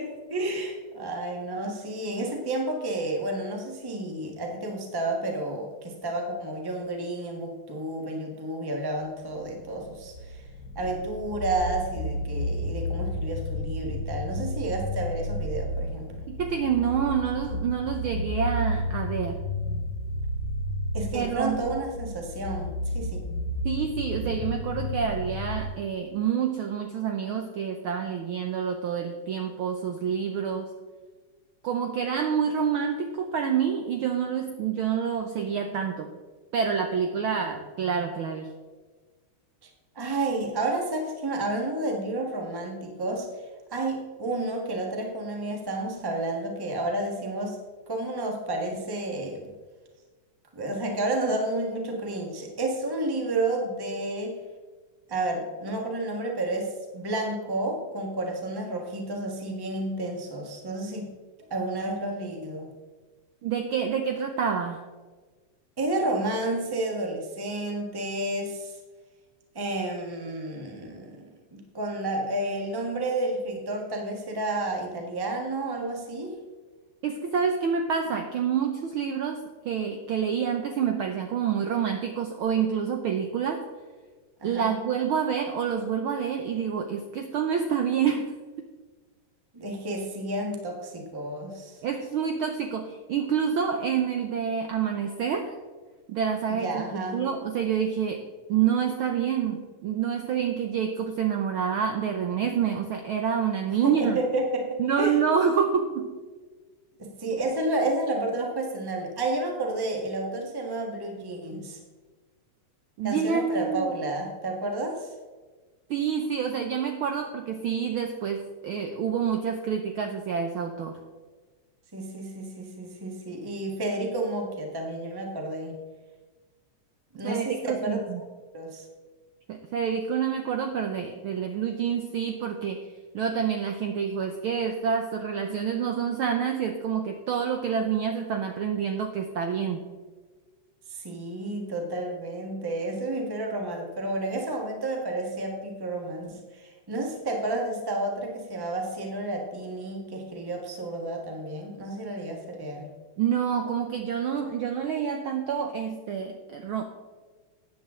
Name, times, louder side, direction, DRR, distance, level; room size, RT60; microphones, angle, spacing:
voice 1, 0.0-10.4 10.7-16.2 20.9-23.3 39.6-39.7 39.9-43.5 43.7-47.6 47.9-49.5 50.5-54.4 55.1-61.1 61.5-62.7 65.8-68.8 69.5-76.4 84.4-84.8 89.5-91.8 96.5-97.2 103.8-105.1 107.0-111.8 113.0-115.1 121.9-125.7 127.1-128.0 128.5-128.9 140.9-152.9, right 2 dB, 15° right, 2 dB, 0.7 m, -31 dB
sound 1, 9.3-25.7, left 1 dB, 80° left, 2.5 m, -32 dB
voice 2, 16.3-19.4 21.1-21.6 23.6-30.7 31.6-36.1 36.5-38.5 63.4-64.8 77.0-83.6 84.4-88.3 91.8-95.5 96.1-96.8 97.1-98.2 98.5-104.2 104.8-106.2 113.0-113.9 115.9-121.0 127.2-128.2 129.5-132.8 133.1-139.8 153.2-156.8, right 7 dB, 85° right, 4 dB, 1.1 m, -27 dB
14.0 x 9.1 x 3.7 m, 1.4 s
omnidirectional pair, 3.4 m